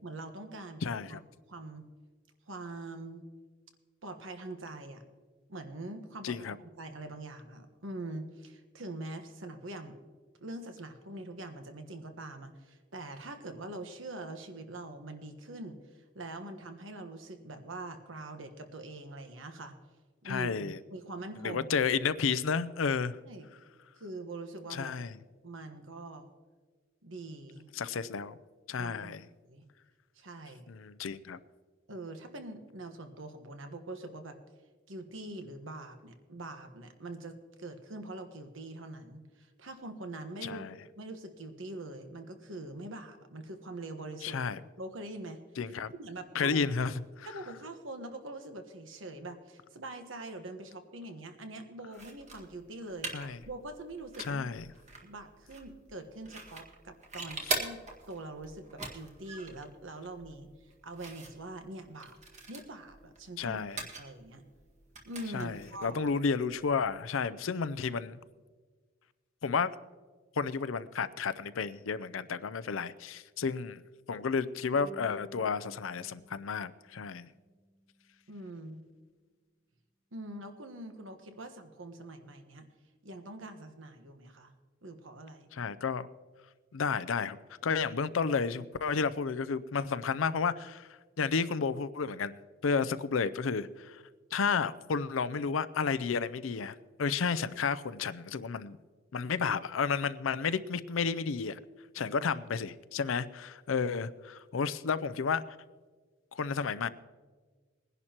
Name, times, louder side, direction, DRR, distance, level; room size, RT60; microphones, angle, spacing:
voice 1, 0.0-1.2 1.5-1.8 2.5-3.2 4.0-5.0 5.5-6.4 6.8-9.9 10.4-19.7 20.2-21.7 23.3-23.5 24.0-25.0 25.4-26.3 27.0-27.7 28.8-29.1 29.4-29.6 30.1-30.6 31.9-34.4 34.9-40.7 41.0-44.4 44.8-45.4 45.9-46.6 47.3-53.1 53.4-54.5 54.9-57.8 58.1-60.5 60.8-62.1 62.5-63.6 64.0-64.4 65.0-66.0 78.3-78.8 80.1-82.6 83.0-84.5 84.8-85.5, right 2 dB, 75° right, 7 dB, 1.3 m, -43 dB
voice 2, 0.8-1.2 6.2-6.6 20.2-20.8 21.4-23.2 24.7-25.2 27.7-28.4 28.7-29.2 30.7-31.4 40.4-40.7 44.2-44.6 45.6-45.9 46.3-47.3 53.1-53.4 54.3-54.6 57.4-57.6 63.4-63.8 65.3-68.2 69.4-69.7 70.4-73.8 74.1-77.3 85.5-86.1 86.7-87.4 87.6-90.9 91.2-92.4 92.6-94.0 94.3-98.8 99.1-101.6 101.9-105.4 106.3-106.9, left 5 dB, 85° left, 16 dB, 0.5 m, -32 dB
sound 1, 51.9-67.1, right 3 dB, 35° right, 1.8 m, -43 dB
sound 2, 74.8-78.0, right 2 dB, 5° left, 1.0 m, -51 dB
21.0 x 11.0 x 2.9 m, 1.4 s
head